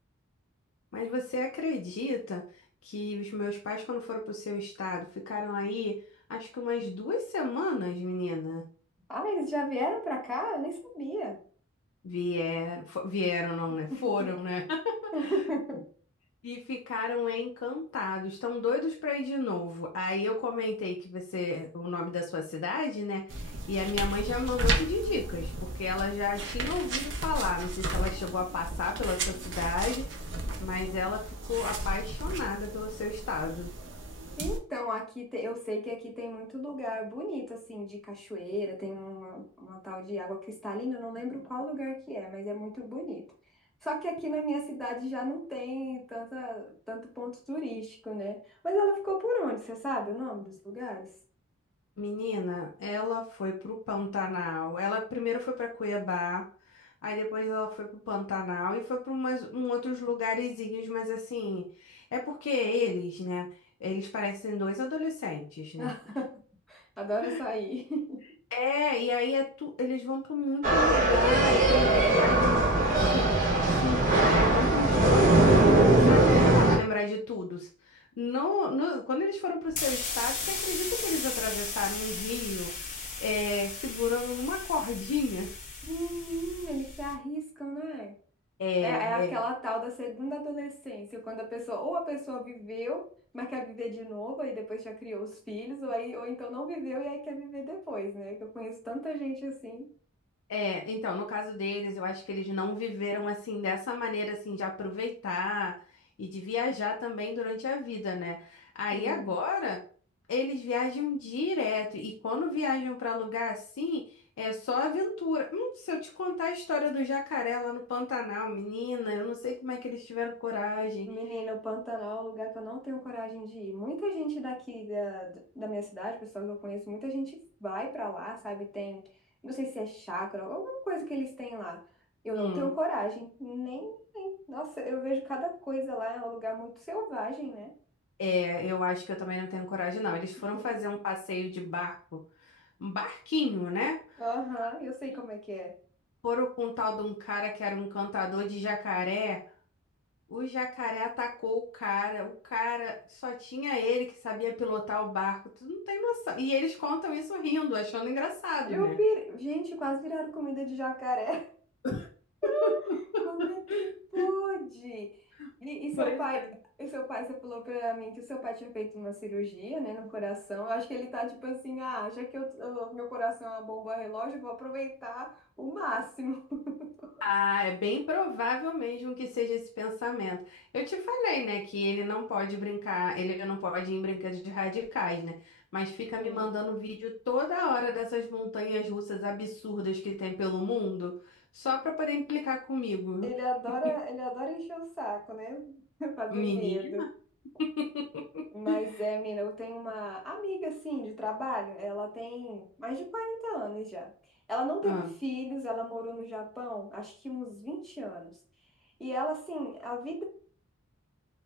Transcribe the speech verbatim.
Mas você acredita que os meus pais, quando foram pro seu estado, ficaram aí, acho que umas duas semanas, menina? Ah, eles já vieram pra cá? Eu nem sabia. Vieram, fo- vieram não, né? Foram, né? E ficaram encantados, estão doidos para ir de novo. Aí eu comentei que você, o nome da sua cidade, né? E a minha mãe já mandou pedir dicas, porque ela já tinha ouvido falar. Não sei se ela chegou a passar pela sua cidade, mas ela ficou apaixonada pelo seu estado. Então, aqui te- eu sei que aqui tem muito lugar bonito, assim, de cachoeira, tem uma, uma tal de água cristalina, eu não lembro qual lugar que é, mas é muito bonito. Só que aqui na minha cidade já não tem tanta, tanto ponto turístico, né? Mas ela ficou por onde? Você sabe o nome dos lugares? Menina, ela foi pro Pantanal. Ela primeiro foi para Cuiabá, aí depois ela foi pro Pantanal e foi para um outros lugarzinhos, mas assim, é porque eles, né? Eles parecem dois adolescentes, né? Adoro sair. É, e aí é tu, eles vão para muito lugar, e tem viagem assim, é muito gostoso, sabe? Lembrar de tudo. No, no- quando eles foram para o seu estado, você acredita que eles atravessaram um rio é, segurando uma cordinha? Hum, eles se arriscam, né? É, é É, é, aquela tal da segunda adolescência, quando a pessoa, ou a pessoa viveu, mas quer viver de novo, aí depois já criou os filhos, ou, aí, ou então não viveu e aí quer viver depois, né? Que eu conheço tanta gente assim. É, então, no caso deles, eu acho que eles não viveram assim dessa maneira assim de aproveitar e de viajar também durante a vida, né? Aí Sim. agora eles viajam direto e quando viajam para lugar assim, é só aventura. Hum, se eu te contar a história do jacaré lá no Pantanal, menina, eu não sei como é que eles tiveram coragem. Menina, o Pantanal é um lugar que eu não tenho coragem de ir. Muita gente daqui da, da minha cidade, pessoal que eu conheço, muita gente vai pra lá, sabe? Tem, não sei se é chácara, alguma coisa que eles têm lá. Eu não tenho Hum. coragem, nem, nem. Nossa, eu vejo cada coisa lá, é um lugar muito selvagem, né? É, eu acho que eu também não tenho coragem, não. Eles foram fazer um passeio de barco, um barquinho, né? Aham, eu sei como é que é. Foram com um tal de um cara que era um cantador de jacaré. O jacaré atacou o cara. O cara só tinha ele que sabia pilotar o barco. Tu não tem noção. E eles contam isso rindo, achando engraçado, Eu né? vi, gente, quase viraram comida de jacaré. Como é que pode? E, e seu Pois pai, é. e seu pai, você falou pra mim que o seu pai tinha feito uma cirurgia, né, no coração. Eu acho que ele tá tipo assim, ah, já que eu, eu- meu coração é uma bomba relógio, eu vou aproveitar o máximo. Ah, é bem provável mesmo que seja esse pensamento. Eu te falei, né, que ele não pode brincar, ele não pode ir em brinquedos de radicais, né? Mas fica me Sim. mandando vídeo toda hora dessas montanhas russas absurdas que tem pelo mundo, só para poder implicar comigo. Ele adora, ele adora encher o saco, né? Fazer medo. Menina. Mas é, menina, eu tenho uma amiga, assim, de trabalho, ela tem mais de quarenta anos já. Ela não teve Ah, filhos, ela morou no Japão, acho que uns vinte anos. E ela, assim, a vida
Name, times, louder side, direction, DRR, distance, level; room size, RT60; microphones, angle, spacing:
voice 1, 0.9-2.4 2.8-6.0 6.3-8.6 12.0-15.4 16.4-30.1 30.6-33.7 52.0-56.5 56.7-63.5 63.8-65.9 67.2-67.4 68.5-85.5 88.6-89.3 100.5-105.8 106.2-109.8 110.3-114.0 114.4-121.1 132.4-132.7 138.2-144.2 146.2-149.4 150.3-159.0 161.8-162.1 162.4-163.9 164.2-164.3 165.4-165.5 165.9-166.5 177.2-193.3 196.3-197.1 197.6-198.8 204.8-205.1, left 4 dB, 75° left, 1 dB, 0.4 m, -32 dB
voice 2, 9.1-11.4 13.9-14.3 15.1-15.8 34.4-43.2 43.8-48.4 48.6-51.1 65.8-66.3 66.7-68.2 85.8-88.2 88.8-93.0 93.3-99.9 108.9-109.3 121.1-129.0 129.4-131.8 132.2-137.7 140.5-140.8 144.2-145.7 158.6-161.5 161.9-162.0 162.4-162.8 163.2-165.1 165.6-166.4 166.8-176.9 186.2-186.5 193.2-197.1 198.5-204.1 204.5-208.3 209.0-210.2, equal, ahead, -2 dB, 0.7 m, -35 dB
sound 1, 23.3-34.6, right 2 dB, 60° right, 0.5 m, -34 dB
sound 2, 70.6-76.8, right 2 dB, 40° right, 0.8 m, -21 dB
sound 3, 79.7-87.1, left 4 dB, 35° left, 0.7 m, -36 dB
4.2 x 2.0 x 2.2 m, 0.42 s
head